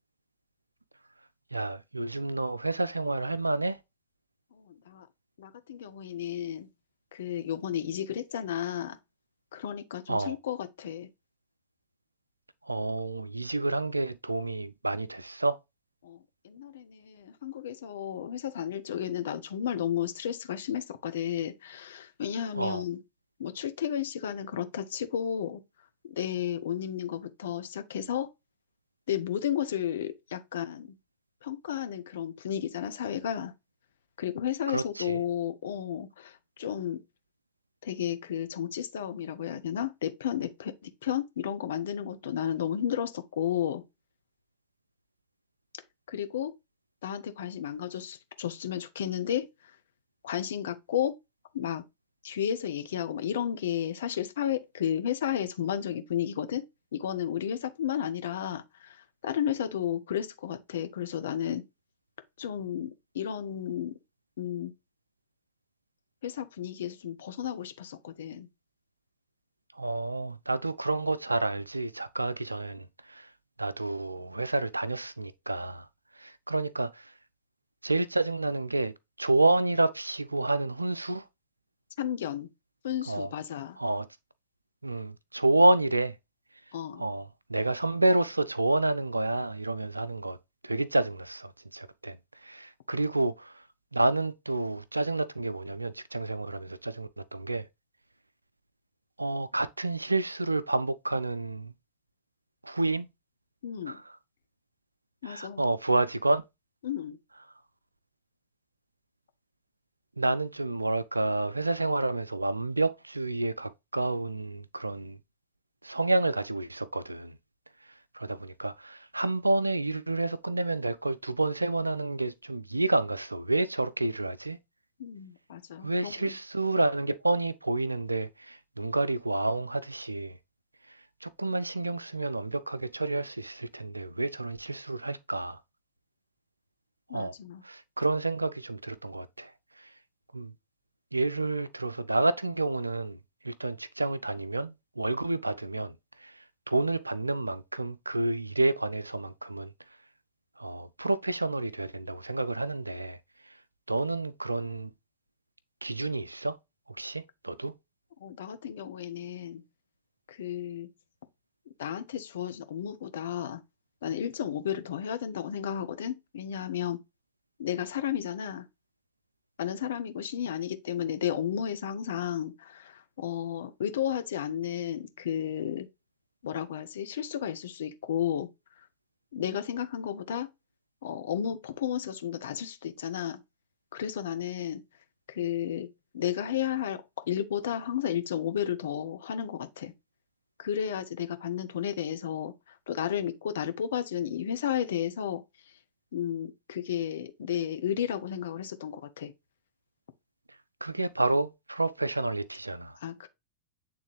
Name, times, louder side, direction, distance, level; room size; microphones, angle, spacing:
voice 1, 1.5-3.8 10.1-10.3 12.7-15.6 22.6-22.8 34.7-35.2 69.8-73.3 73.6-75.9 76.2-77.1 77.8-78.9 79.2-81.2 83.1-83.3 83.8-84.1 84.8-86.1 87.0-90.4 90.6-92.2 92.4-93.5 93.9-97.6 99.2-101.7 102.6-103.1 103.9-104.0 105.2-106.4 110.2-115.2 115.8-117.4 118.1-124.6 125.8-130.4 131.2-135.6 137.1-137.3 137.6-139.5 139.8-139.9 140.3-140.5 141.1-143.2 143.4-145.9 146.2-146.3 146.7-149.7 150.6-153.2 153.9-154.9 155.8-156.6 156.9-157.7 200.8-203.0, right 2 dB, 85° right, 0.3 m, -29 dB
voice 2, 4.5-5.1 5.4-6.7 7.1-9.0 9.5-11.1 16.0-23.0 23.4-25.6 26.2-28.3 29.1-31.0 31.4-33.5 34.2-37.0 37.8-43.8 46.1-46.5 47.0-49.8 50.2-51.2 51.5-51.8 52.2-56.7 56.9-61.6 62.4-64.0 64.4-64.7 66.2-68.5 82.0-82.5 82.8-83.8 86.7-87.1 103.6-104.0 105.2-105.6 106.8-107.2 125.0-126.3 137.1-137.6 158.2-159.6 160.3-160.9 161.8-163.6 164.0-167.0 167.6-168.7 169.6-175.9 176.4-178.5 178.8-178.9 179.3-180.5 181.0-183.4 183.9-184.8 185.3-185.9 186.1-189.9 190.6-195.4 196.1-199.3 203.0-203.3, left 10 dB, 60° left, 0.7 m, -33 dB
8.7 x 3.5 x 3.2 m
figure-of-eight pair, 90°, 0 cm